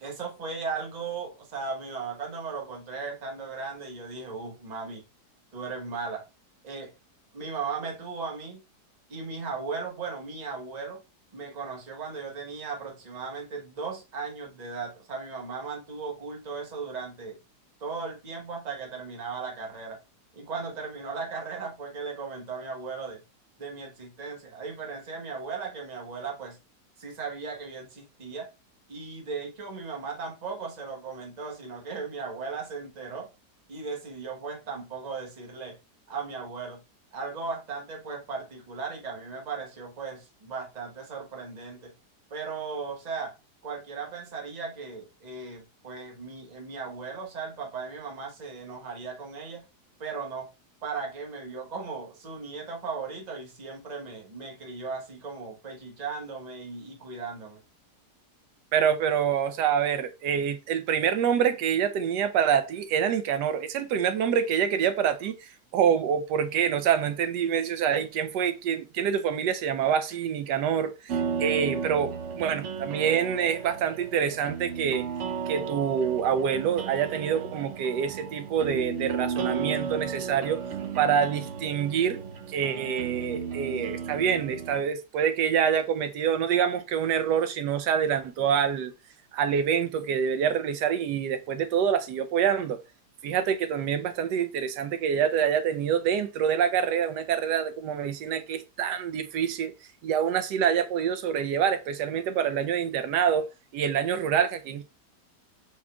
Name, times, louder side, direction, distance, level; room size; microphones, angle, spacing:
voice 1, 0.0-5.0 5.5-6.2 6.6-6.9 7.3-8.6 9.1-11.0 11.3-17.4 17.8-20.0 20.3-23.2 23.6-26.6 27.0-28.5 28.9-33.3 33.7-35.8 36.1-36.8 37.1-41.9 42.3-43.4 43.6-49.6 50.0-50.5 50.8-57.6, right 4 dB, 30° right, 1.1 m, -37 dB
voice 2, 58.7-75.1 75.5-80.6 81.0-82.2 82.5-88.9 89.3-92.8 93.2-99.7 100.0-103.5 103.7-104.8, right 8 dB, 85° right, 1.2 m, -26 dB
sound 1, 71.1-84.8, right 6 dB, 65° right, 0.7 m, -34 dB
4.4 x 4.3 x 2.2 m
omnidirectional pair, 1.8 m